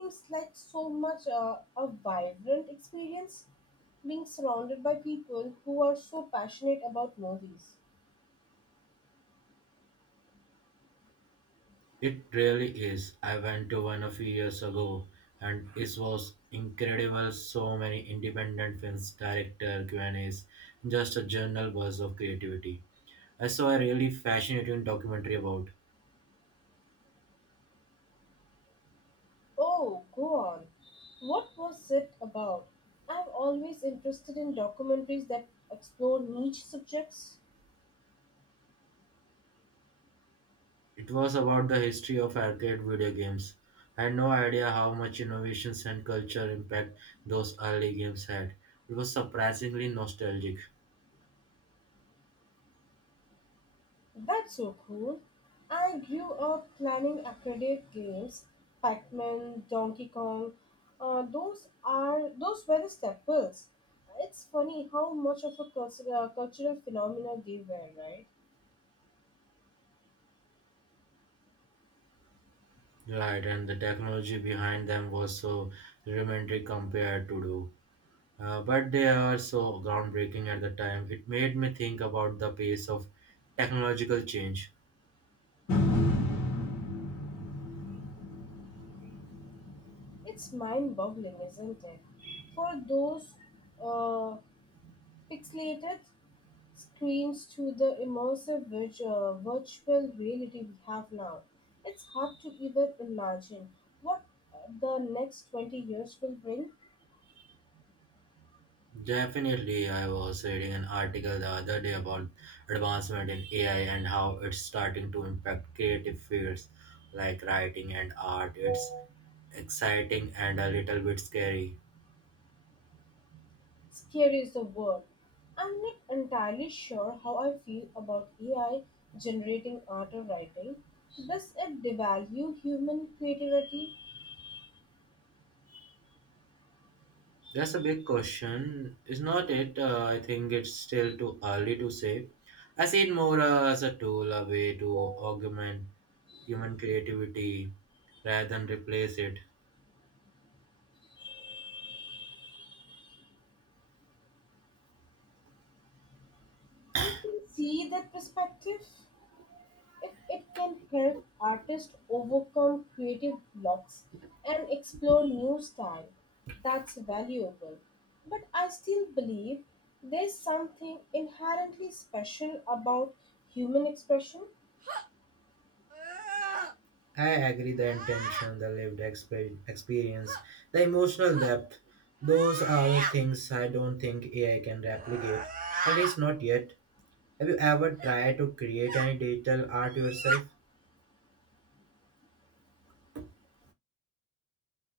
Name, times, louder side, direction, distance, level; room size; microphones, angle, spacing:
voice 1, 0.0-3.4 4.0-7.7 29.6-32.6 33.1-35.4 36.0-37.3 54.1-55.2 55.7-58.4 58.8-60.5 61.0-63.6 64.1-68.2 90.2-92.0 92.6-93.3 93.8-94.4 95.3-96.0 97.0-101.4 101.8-103.7 104.0-104.2 104.5-106.7 124.1-125.0 125.6-128.8 129.1-130.8 131.1-134.7 137.4-137.6 141.0-141.1 146.3-146.5 148.1-148.2 151.2-153.2 157.0-158.9 160.0-164.0 164.4-166.1 166.6-167.8 168.3-169.6 170.0-173.1 173.6-174.5, left 1 dB, 15° left, 0.7 m, -33 dB
voice 2, 12.0-15.0 15.4-22.8 23.1-25.7 41.0-43.5 44.0-48.5 48.9-50.7 73.1-77.7 78.4-83.1 83.6-84.7 92.2-92.5 94.8-94.9 108.9-119.1 119.5-121.8 135.7-135.9 137.5-145.9 146.5-147.7 148.2-149.4 156.9-157.2 159.5-159.6 159.9-160.0 160.5-160.6 166.5-166.6 177.1-181.8 182.2-185.4 185.8-186.7 187.4-190.5 193.1-193.3, right 5 dB, 55° right, 0.8 m, -31 dB
sound 1, 85.7-93.8 94.3-94.4, left 1 dB, 65° left, 1.1 m, -34 dB
sound 2, 174.9-175.1 175.9-176.7 177.8-178.5 180.3-180.4 181.3-181.5 182.2-183.1 184.9-186.2 188.0-188.1 188.9-189.1 189.9-190.4, right 4 dB, 30° right, 0.5 m, -34 dB
2.3 x 2.0 x 2.7 m
cardioid pair, 90°, 30 cm